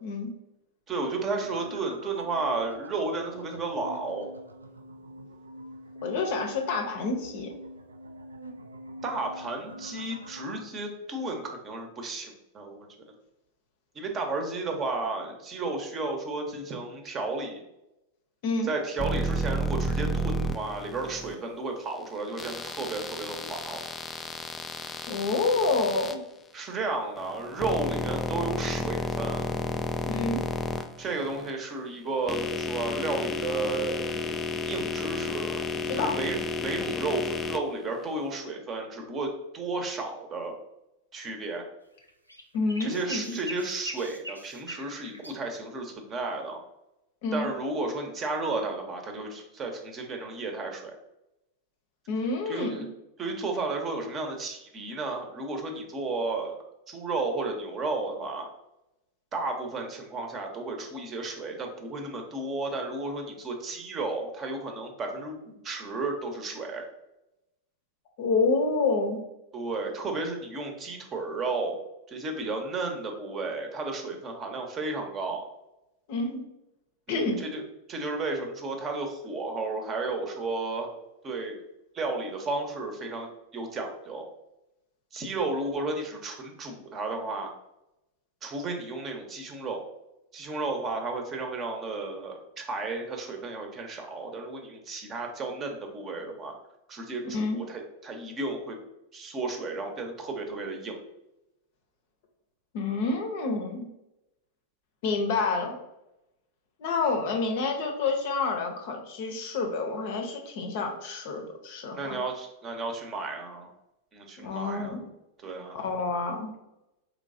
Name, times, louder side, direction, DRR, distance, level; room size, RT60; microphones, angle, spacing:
voice 1, 0.0-0.3 6.0-7.5 18.4-18.7 25.1-26.2 30.0-30.4 35.9-36.2 42.5-43.4 47.2-47.5 52.1-52.9 68.2-69.2 76.1-76.5 77.1-77.4 97.3-97.6 102.7-103.9 105.0-105.8 106.8-112.2 114.4-115.0 115.7-116.5, left 3 dB, 50° left, 4 dB, 0.6 m, -28 dB
voice 2, 0.9-4.3 9.0-12.9 13.9-17.6 18.7-23.8 26.5-29.5 31.0-34.3 34.7-35.6 35.9-40.5 41.1-41.6 42.8-46.6 47.3-51.0 52.5-52.8 53.2-56.6 56.9-58.5 59.3-66.9 69.5-71.8 72.1-75.5 77.1-77.6 77.9-80.9 81.2-81.6 81.9-84.3 85.1-87.5 88.4-89.8 90.3-96.5 96.9-98.8 99.1-101.0 111.9-113.7 114.1-114.9 115.4-115.8, right 3 dB, 25° right, 3 dB, 0.7 m, -33 dB
sound 1, 1.4-10.7, right 1 dB, 80° right, 0.3 m, -45 dB
sound 2, 19.0-21.3 22.4-26.1 27.2-31.5 32.1-37.6, left 2 dB, 15° left, 0.3 m, -32 dB
sound 3, 42.0-45.3, equal, 90° left, 0.5 m, -41 dB
4.5 x 3.2 x 2.6 m, 0.90 s
figure-of-eight pair, 90°, 0 cm